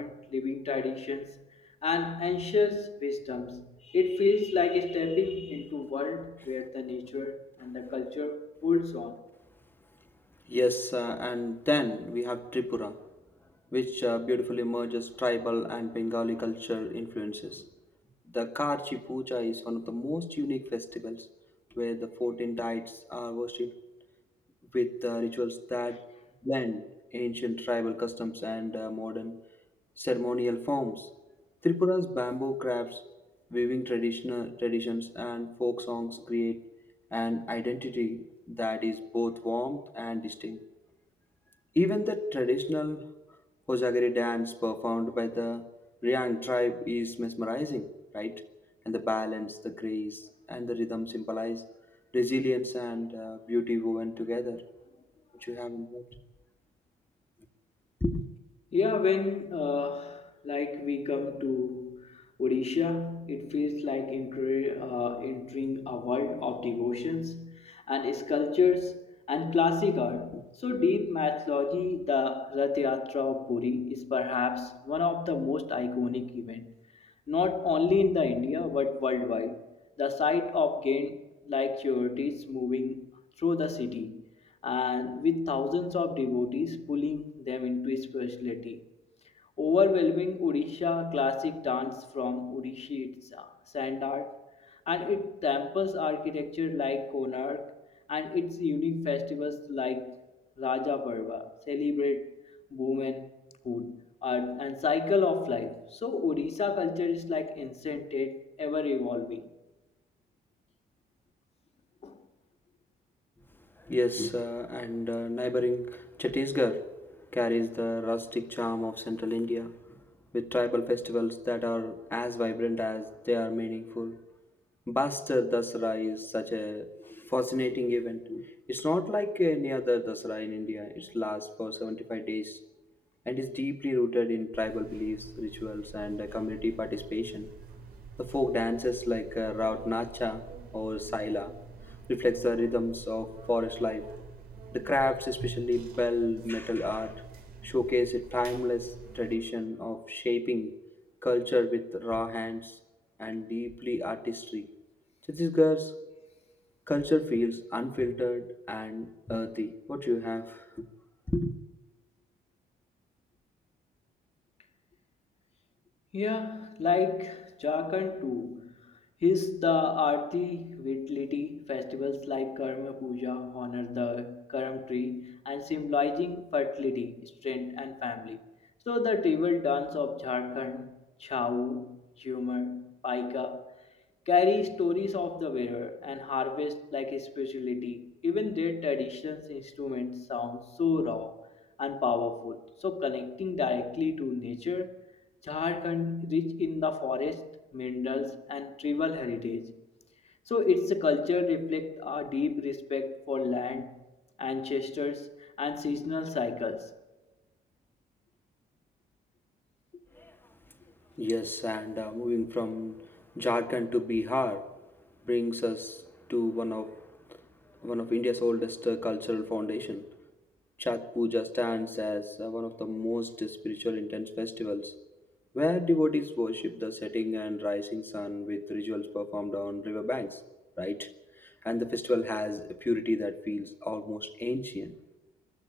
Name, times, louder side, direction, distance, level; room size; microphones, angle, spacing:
voice 1, 0.0-1.4 1.8-9.3 58.7-69.0 69.3-76.7 77.0-79.7 80.0-81.2 81.4-84.2 84.6-88.8 89.6-94.4 94.7-97.7 98.1-100.2 100.6-102.3 102.7-103.3 103.6-109.5 112.0-112.2 166.1-168.9 169.2-178.4 178.9-183.7 184.3-191.4 191.8-195.0 195.4-199.8 200.5-204.0 204.4-206.9, left 5 dB, 40° left, 2.1 m, -30 dB
voice 2, 10.5-13.0 13.7-17.7 18.3-21.3 21.7-23.7 24.7-26.0 26.4-26.8 27.1-29.4 30.0-31.1 31.6-33.0 33.5-36.6 37.1-40.6 41.8-43.0 43.7-45.7 46.0-47.9 48.1-48.4 48.9-51.6 52.1-54.6 55.4-56.0 58.0-58.2 113.8-116.8 117.3-120.0 120.3-124.2 124.9-132.6 133.3-137.5 138.2-140.4 140.7-141.5 141.9-144.0 144.7-147.1 147.6-150.7 151.2-152.8 153.2-154.7 155.3-155.9 156.9-160.9 161.3-161.5 210.1-210.4 211.2-214.7 215.2-216.0 216.3-220.1 220.8-224.9 225.5-230.4 230.8-231.1 231.4-234.9, left 1 dB, 15° left, 1.9 m, -31 dB
sound 1, 134.5-149.3, right 5 dB, 75° right, 3.3 m, -46 dB
22.5 x 13.0 x 10.0 m
cardioid pair, 105°, 16 cm